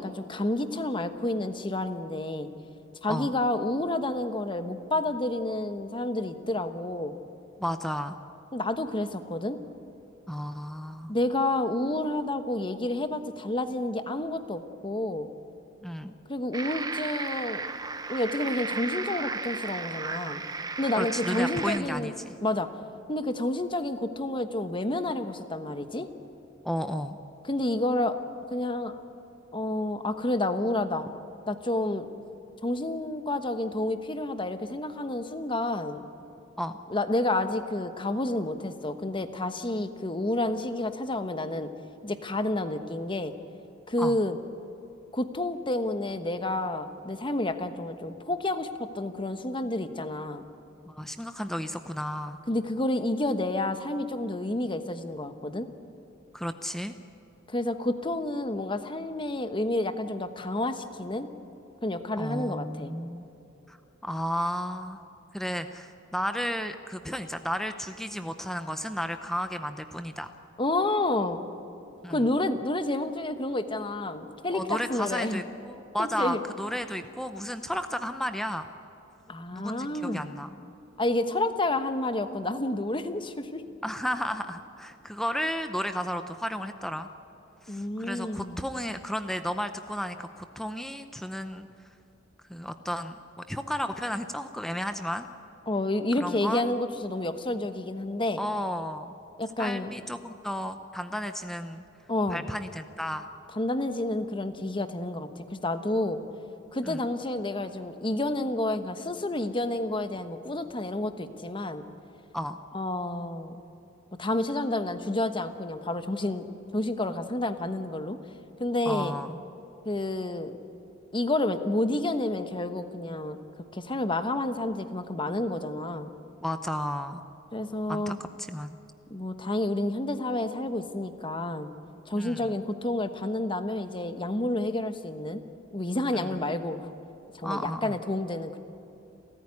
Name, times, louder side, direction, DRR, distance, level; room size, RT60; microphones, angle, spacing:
voice 1, 0.0-2.5 3.0-7.2 8.5-9.6 11.1-15.3 16.3-17.7 18.1-20.4 20.8-22.1 22.4-22.7 23.1-26.1 27.4-28.2 28.5-29.0 29.5-31.1 31.5-32.1 32.6-36.0 36.9-41.7 42.0-43.3 43.9-44.4 45.1-50.4 52.5-55.7 57.5-61.3 61.8-62.9 70.6-71.4 72.1-75.4 76.0-76.4 79.3-80.3 81.0-83.7 87.7-88.6 95.7-98.4 99.4-99.9 102.1-102.4 103.5-106.2 106.7-111.8 112.7-113.6 114.2-116.5 116.7-118.2 118.6-119.1 119.8-120.6 121.1-123.4 123.7-126.1 127.5-128.2 129.1-131.7 132.1-135.4 135.7-136.9 137.3-138.6, left 1 dB, 25° left, 9 dB, 1.1 m, -29 dB
voice 2, 7.6-8.2 10.3-11.1 15.8-16.1 21.0-22.3 26.6-27.2 36.6-36.8 44.0-44.2 50.9-52.4 56.3-56.9 62.2-63.2 63.7-65.0 65.3-70.3 72.0-72.3 74.5-78.7 79.5-80.5 83.8-87.1 87.6-91.7 92.5-95.3 96.2-96.7 98.4-99.2 99.6-101.8 102.3-103.3 106.8-107.0 112.3-112.6 118.8-119.4 126.4-127.2 127.9-128.8 132.1-132.5 136.1-136.3 137.4-138.0, equal, ahead, 8 dB, 0.6 m, -33 dB
sound 1, 16.5-21.8, right 4 dB, 20° right, 0.9 m, -34 dB
29.5 x 14.0 x 9.8 m, 3.0 s
head